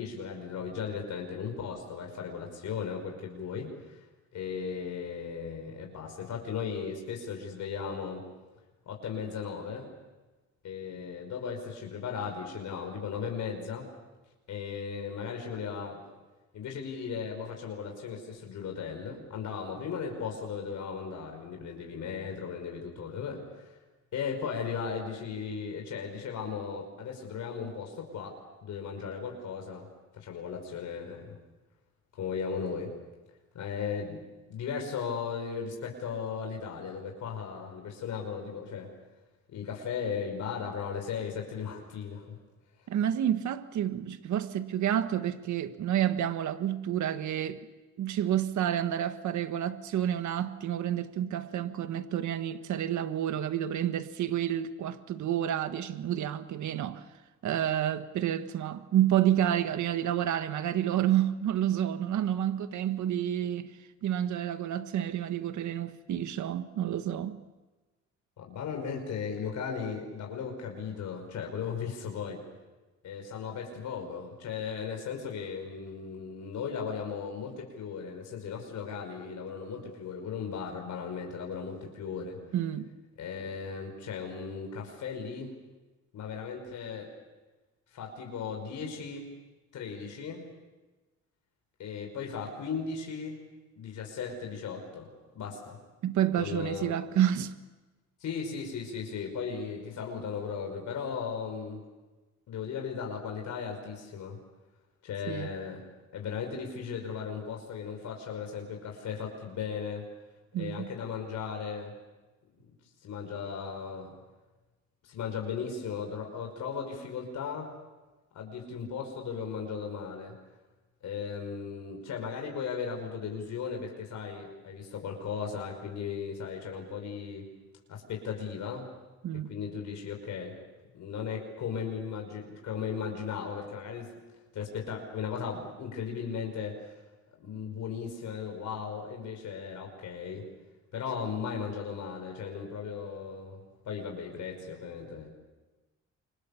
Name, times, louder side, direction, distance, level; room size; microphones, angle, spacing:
voice 1, 0.0-4.0 4.3-8.3 8.9-9.9 10.6-13.9 14.5-16.0 16.5-23.8 24.1-28.3 28.6-29.9 30.1-31.4 32.2-32.9 33.5-34.2 34.5-38.9 39.5-42.4 68.4-72.4 73.0-82.4 83.2-85.5 86.1-87.1 87.9-89.3 89.7-90.5 91.8-93.4 93.8-95.8 96.3-96.9 98.2-101.8 102.5-104.4 105.0-105.8 106.1-110.0 110.6-111.9 112.6-112.7 113.0-114.1 115.0-117.7 118.3-120.4 121.0-127.5 127.9-128.9 129.5-130.6 130.9-134.1 134.5-136.9 137.4-140.5 140.9-145.3, left 6 dB, 75° left, 5.5 m, -36 dB
voice 2, 42.9-47.7 48.0-57.0 57.4-63.7 64.0-67.4 82.5-82.9 96.0-97.5 105.3-105.5 110.5-110.9 129.2-129.5, right 11 dB, 70° right, 1.6 m, -29 dB
29.0 x 25.5 x 7.2 m
cardioid pair, 90°, 30 cm